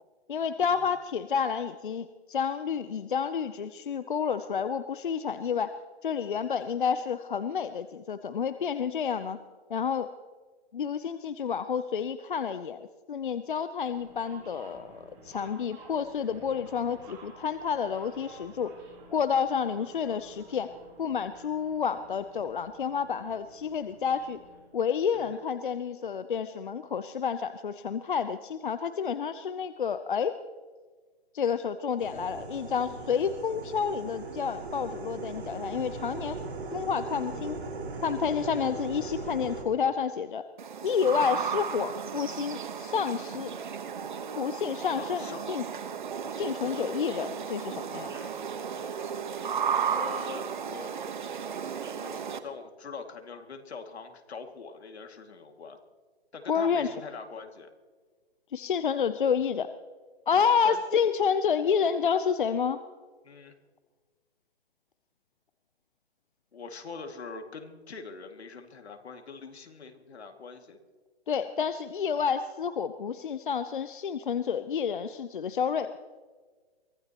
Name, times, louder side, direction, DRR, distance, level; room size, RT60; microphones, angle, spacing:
voice 1, 0.3-5.7 6.0-9.4 9.7-10.1 10.7-18.7 19.1-20.7 21.0-24.4 24.7-30.4 31.3-36.4 36.7-37.6 38.0-40.4 40.8-43.5 44.4-45.6 46.4-48.1 56.5-56.9 58.5-59.7 60.3-62.8 71.3-75.9, left 7 dB, 50° left, 11 dB, 0.6 m, -29 dB
sound 1, 13.9-24.6, right 3 dB, 15° right, 2.8 m, -52 dB
sound 2, 32.0-39.6, right 3 dB, 65° right, 4.8 m, -38 dB
sound 3, 40.6-52.4, right 7 dB, 45° right, 1.2 m, -34 dB
voice 2, 45.0-45.5 48.0-48.3 49.9-50.9 51.6-55.8 56.3-57.7 60.4-60.8 63.2-63.5 66.5-70.8, left 4 dB, 75° left, 5 dB, 2.3 m, -43 dB
24.0 x 15.5 x 2.9 m, 1.4 s
hypercardioid pair, 170°, 33 cm